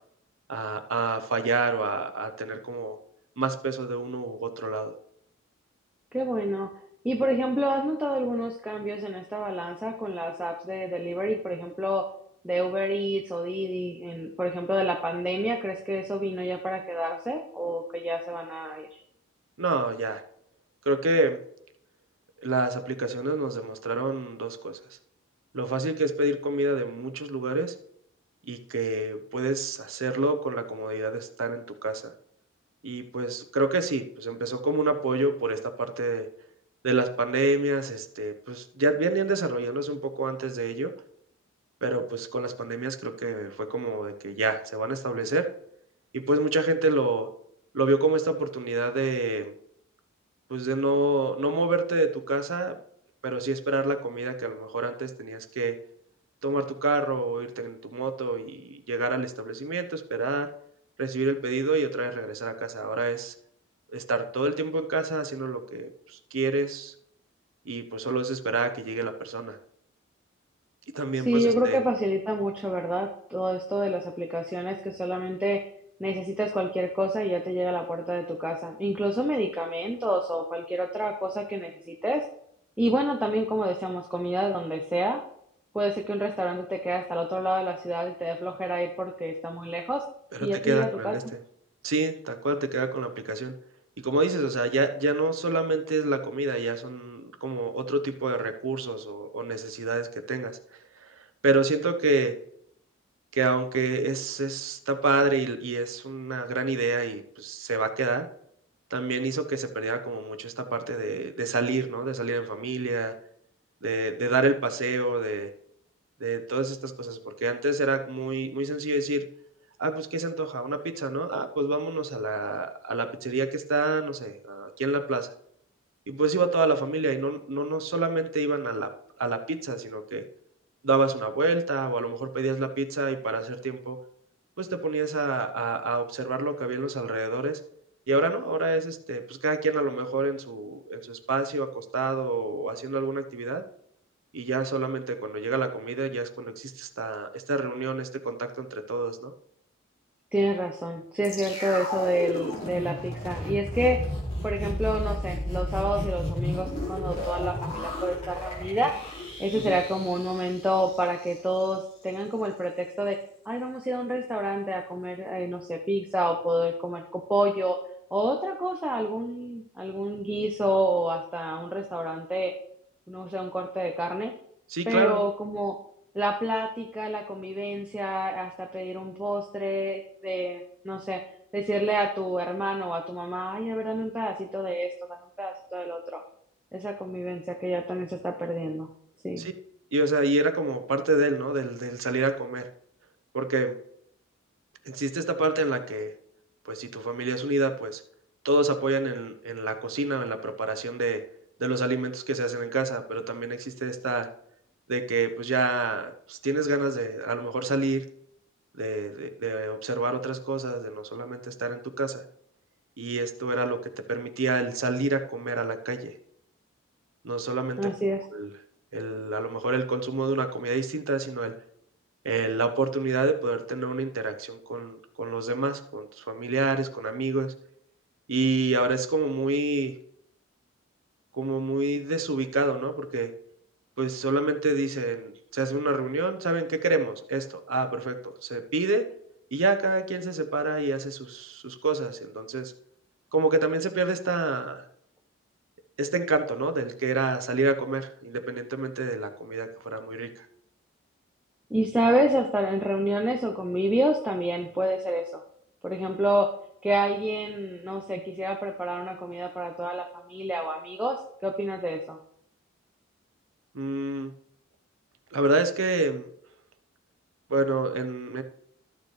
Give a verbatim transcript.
a a fallar o a a tener como más peso de uno u otro lado. Qué bueno. Y, por ejemplo, ¿has notado algunos cambios en esta balanza con las apps de delivery? Por ejemplo, de Uber Eats o Didi, en, por ejemplo, de la pandemia, ¿crees que eso vino ya para quedarse o que ya se van a ir? No, ya. Creo que las aplicaciones nos demostraron dos cosas. Lo fácil que es pedir comida de muchos lugares y que puedes hacerlo con la comodidad de estar en tu casa. Y, pues, creo que sí, pues, empezó como un apoyo por esta parte de de las pandemias, este, pues, ya venían desarrollándose un poco antes de ello, pero, pues, con las pandemias creo que fue como de que ya, se van a establecer, y, pues, mucha gente lo lo vio como esta oportunidad de, pues, de no no moverte de tu casa, pero sí esperar la comida que a lo mejor antes tenías que tomar tu carro o irte en tu moto y llegar al establecimiento, esperar, recibir el pedido y otra vez regresar a casa. Ahora es estar todo el tiempo en casa haciendo lo que, pues, quieres y, pues, solo es esperar a que llegue la persona. Y también, Sí, pues, yo creo que este facilita mucho, ¿verdad? Todo esto de las aplicaciones que solamente necesitas cualquier cosa y ya te llega a la puerta de tu casa, incluso medicamentos o cualquier otra cosa que necesites. Y bueno, también como decíamos, comida de donde sea. Puede ser que un restaurante te quede hasta el otro lado de la ciudad y te dé flojera ir porque está muy lejos y Pero te ya te llega a queda tu con el casa. este. Sí, tal cual te queda con la aplicación. Y como dices, o sea, ya ya no solamente es la comida, ya son como otro tipo de recursos o o necesidades que tengas. Pero siento que que aunque es está padre y y es una gran idea y, pues, se va a quedar, también hizo que se perdiera como mucho esta parte de de salir, ¿no? De salir en familia, de de dar el paseo, de de todas estas cosas, porque antes era muy muy sencillo decir: "Ah, pues, ¿qué se antoja? Una pizza, ¿no? Ah, pues, vámonos a la a la pizzería que está, no sé, aquí en la plaza". Y, pues, iba toda la familia y no no no solamente iban a la a la pizza, sino que dabas una vuelta, o a lo mejor pedías la pizza y para hacer tiempo, pues, te ponías a a a observar lo que había en los alrededores. Y ahora no, ahora es, este, pues, cada quien a lo mejor en su en su espacio, acostado o haciendo alguna actividad, y ya solamente cuando llega la comida, ya es cuando existe esta esta reunión, este contacto entre todos, ¿no? Tienes razón. Sí, es cierto eso del de la pizza. Y es que, por ejemplo, no sé, los sábados y los domingos, que es cuando toda la familia puede estar reunida, ese será como un momento para que todos tengan como el pretexto de: "Ay, vamos a ir a un restaurante a comer, eh, no sé, pizza o poder comer co pollo o otra cosa, algún algún guiso o hasta un restaurante, no sé, un corte de carne". Sí, claro. Pero como la plática, la convivencia, hasta pedir un postre, de, no sé, decirle a tu hermano o a tu mamá: "Ay, a ver, dame un pedacito de esto, dame un pedacito del otro". Esa convivencia que ya también se está perdiendo. Sí. Sí, y o sea, y era como parte de él, ¿no? Del del salir a comer, porque existe esta parte en la que, pues, si tu familia es unida, pues, todos apoyan en en la cocina, en la preparación de de los alimentos que se hacen en casa, pero también existe esta de que, pues, ya, pues, tienes ganas de, a lo mejor, salir, de de de observar otras cosas, de no solamente estar en tu casa, y esto era lo que te permitía el salir a comer a la calle. No solamente Así es. el el, a lo mejor, el consumo de una comida distinta, sino el el la oportunidad de poder tener una interacción con con los demás, con tus familiares, con amigos. Y ahora es como muy como muy desubicado, ¿no? Porque, pues, solamente dicen se hace una reunión, ¿saben qué queremos? Esto. Ah, perfecto. Se pide y ya cada quien se separa y hace sus sus cosas. Entonces, como que también se pierde esta este encanto, ¿no? Del que era salir a comer, independientemente de la comida que fuera muy rica. Y sabes, hasta en reuniones o convivios también puede ser eso. Por ejemplo, que alguien, no sé, quisiera preparar una comida para toda la familia o amigos, ¿qué opinas de eso? Mm, la verdad es que, bueno, en me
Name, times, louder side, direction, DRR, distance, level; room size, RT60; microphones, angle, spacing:
voice 1, 0.5-3.0 3.4-4.9 19.6-20.2 20.9-21.4 22.4-24.8 25.5-27.7 28.4-32.1 32.8-36.3 36.8-40.9 41.8-45.5 46.1-47.3 47.7-49.5 50.5-52.8 53.2-55.7 56.4-60.5 61.0-63.3 63.9-65.9 66.3-66.9 67.7-69.6 70.9-71.8 90.3-91.4 91.8-93.5 94.0-100.5 101.0-101.2 101.4-102.3 103.3-108.3 108.9-113.1 113.8-115.5 116.2-119.3 119.8-125.3 126.1-128.9 129.2-130.2 130.8-134.0 134.6-137.6 138.1-143.6 144.3-149.3 159.5-159.8 174.7-175.2 189.4-189.5 189.9-192.7 193.3-193.7 194.8-196.1 196.6-198.0 198.4-201.2 201.6-204.3 204.9-208.0 208.8-212.2 213.0-213.8 214.1-216.1 217.2-217.9 218.3-218.5 218.9-221.5 222.2-227.5 228.3-229.9 231.3-233.3 234.0-239.0 239.5-242.7 243.3-244.8 246.0-250.5 263.7-264.3 265.3-266.3 267.5-268.4, right 3 dB, 85° right, 9 dB, 0.9 m, -27 dB
voice 2, 6.1-6.7 7.0-12.0 12.4-19.0 71.2-75.6 76.0-82.2 82.8-85.2 85.7-90.0 90.4-91.1 150.3-154.0 154.4-158.9 159.4-163.2 163.5-167.8 168.1-172.5 173.1-174.3 174.9-175.7 176.1-181.2 181.5-186.2 186.7-188.9 189.2-189.5 217.8-218.2 251.7-255.4 255.8-256.5 256.8-262.2, right 1 dB, 5° right, 1 dB, 0.8 m, -28 dB
sound 1, 151.2-161.4 161.6-161.7, left 1 dB, 35° left, 2.9 m, -33 dB
13.5 x 6.7 x 3.2 m, 0.68 s
head